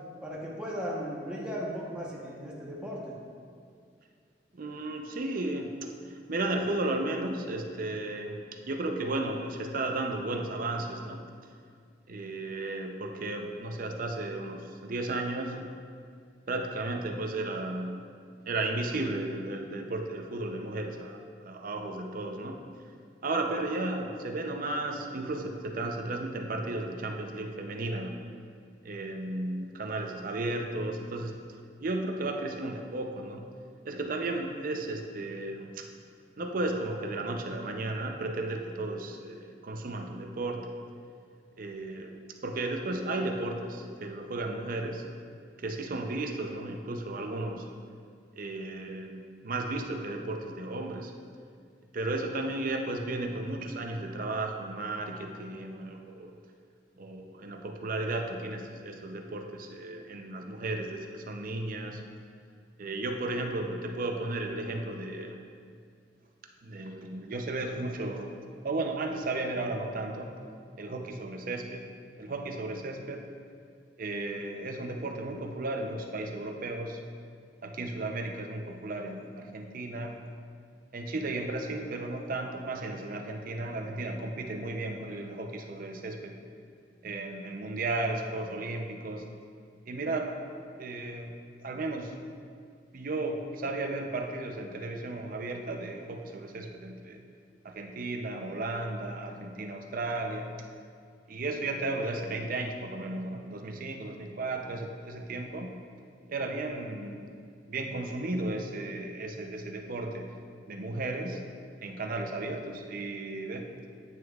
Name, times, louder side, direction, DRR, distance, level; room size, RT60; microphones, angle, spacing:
voice 1, 0.2-3.1, equal, 5° right, -5 dB, 0.9 m, -36 dB
voice 2, 4.5-5.9 6.3-8.4 8.7-11.2 12.1-15.7 16.5-18.0 18.5-22.6 23.2-28.1 28.8-31.4 31.8-33.4 33.8-35.8 36.4-40.7 41.6-42.1 42.4-45.0 45.6-47.6 48.4-51.1 51.9-56.3 57.0-62.0 62.8-65.4 66.6-68.3 68.6-70.3 70.8-71.8 72.2-73.3 74.0-77.0 77.6-80.1 80.9-86.4 87.0-89.2 89.9-90.3 90.8-91.3 91.6-92.1 92.9-97.2 97.6-100.5 101.3-105.7 106.3-107.3 107.7-110.3 110.7-111.4 111.8-113.7, right 2 dB, 50° right, 3 dB, 0.6 m, -34 dB
9.0 x 6.3 x 2.4 m, 2.2 s
head